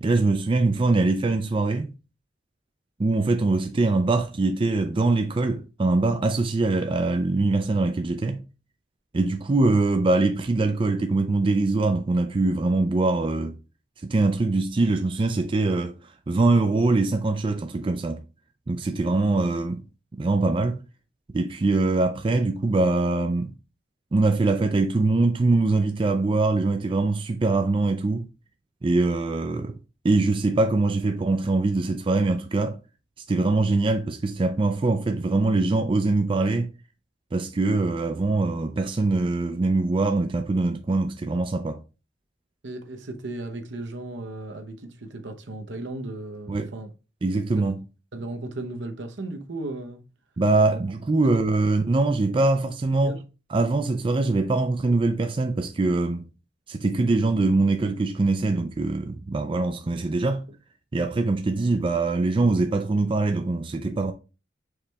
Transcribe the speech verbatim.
Et là, je me souviens qu'une fois, on est allé faire une soirée où en fait, on- c'était un bar qui était dans l'école, enfin, un bar associé à, à l'université dans laquelle j'étais. Et du coup, euh, bah, les prix de l'alcool étaient complètement dérisoires, donc on a pu vraiment boire. euh, c'était un truc du style, je me souviens, c'était euh, vingt euros les cinquante shots, un truc comme ça. Donc c'était vraiment, euh, vraiment pas mal. Et puis euh, après, du coup, bah, on a fait la fête avec tout le monde, tout le monde nous invitait à boire, les gens étaient vraiment super avenants et tout. Et, euh, et je sais pas comment j'ai fait pour rentrer en vie de cette soirée, mais en tout cas, c'était vraiment génial parce que c'était la première fois, en fait, vraiment les gens osaient nous parler parce que euh, avant, euh, personne euh, venait nous voir, on était un peu dans notre coin, donc c'était vraiment sympa. Et, et c'était avec les gens euh, avec qui tu étais parti en Thaïlande. euh, Ouais, Enfin, t'avais exactement. t'avais rencontré de nouvelles personnes du coup euh, Bah, du coup, là-bas? euh, non, j'ai pas forcément. Avant cette soirée, j'avais pas rencontré de nouvelles personnes parce que euh, c'était que des gens de mon école que je connaissais, donc euh, bah voilà, on se connaissait déjà. Et après, comme je t'ai dit, bah les gens osaient pas trop nous parler, donc on s'était pas.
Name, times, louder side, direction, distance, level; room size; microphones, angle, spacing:
voice 1, 0.0-1.9 3.0-8.4 9.1-13.6 14.0-16.0 16.3-18.2 18.7-19.8 20.2-20.8 21.3-23.5 24.1-28.3 28.8-29.8 30.0-32.8 33.3-36.7 37.3-41.8 46.5-46.7 47.2-47.8 50.4-53.2 53.5-56.2 56.7-60.4 60.9-64.1, right 3 dB, 30° right, 0.4 m, -23 dB
voice 2, 42.6-46.9 47.6-47.8 48.1-50.0 50.5-50.8 51.2-51.6 53.0-53.2, right 2 dB, 70° right, 0.8 m, -36 dB
4.8 x 3.2 x 3.4 m
head